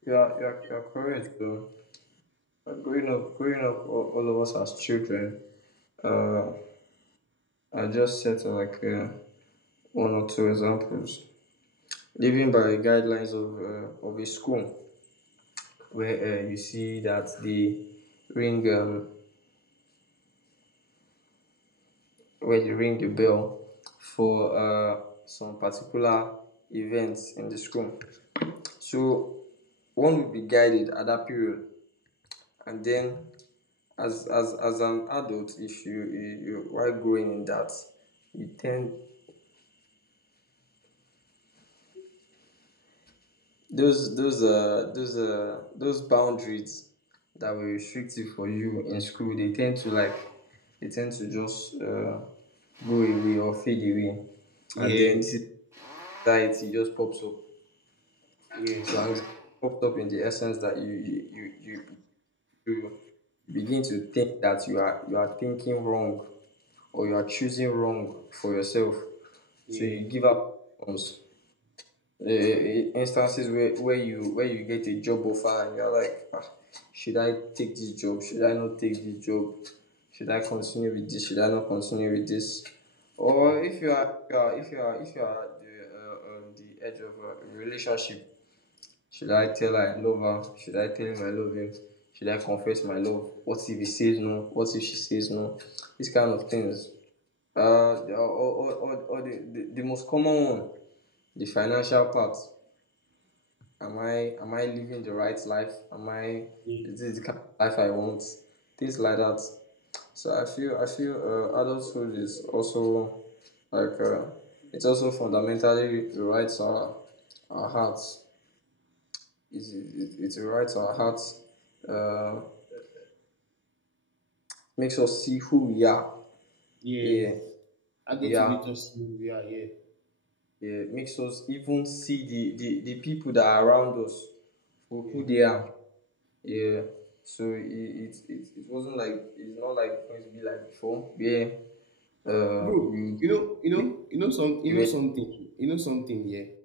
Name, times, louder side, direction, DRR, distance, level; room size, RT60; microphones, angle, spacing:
voice 1, 0.1-1.6 2.7-5.3 6.0-6.5 7.7-9.1 9.9-11.2 12.1-14.7 15.9-17.7 18.3-19.0 22.4-23.5 24.0-25.0 25.3-26.3 26.7-27.9 28.3-28.5 28.8-29.2 30.0-31.6 32.7-33.2 34.0-37.8 38.3-38.9 41.9-42.1 43.7-46.8 47.4-50.1 50.8-52.2 52.8-54.2 54.8-55.4 56.2-57.3 58.5-59.2 59.6-61.9 62.7-62.9 63.5-66.2 66.9-69.0 69.7-70.3 70.9-71.1 72.2-76.5 76.7-79.5 80.1-82.6 83.2-88.2 89.1-91.7 92.2-96.9 97.6-100.6 101.4-102.5 103.8-106.5 106.8-107.3 107.6-108.3 108.8-109.5 109.9-113.1 113.7-114.3 114.7-116.9 117.5-118.2 119.5-121.3 121.8-122.4 122.7-123.0 124.8-126.0 127.0-127.3 128.2-128.5 130.6-134.2 134.9-135.6 136.4-136.8 137.3-141.5 142.2-143.1 144.7-144.9, left 1 dB, 20° left, 5 dB, 1.1 m, -27 dB
sound 1, 49.7-50.4 52.7-53.6 55.7-56.7 58.7-59.6, left 1 dB, 5° right, 2.6 m, -45 dB
voice 2, 54.7-55.2 58.6-58.9 69.7-70.0 83.4-83.6 106.6-106.9 126.8-127.2 128.1-129.7 135.0-135.3 142.6-142.9 143.2-146.5, right 2 dB, 25° right, 6 dB, 0.8 m, -29 dB
12.0 x 4.1 x 5.0 m, 0.63 s
wide cardioid pair, 65°, 43 cm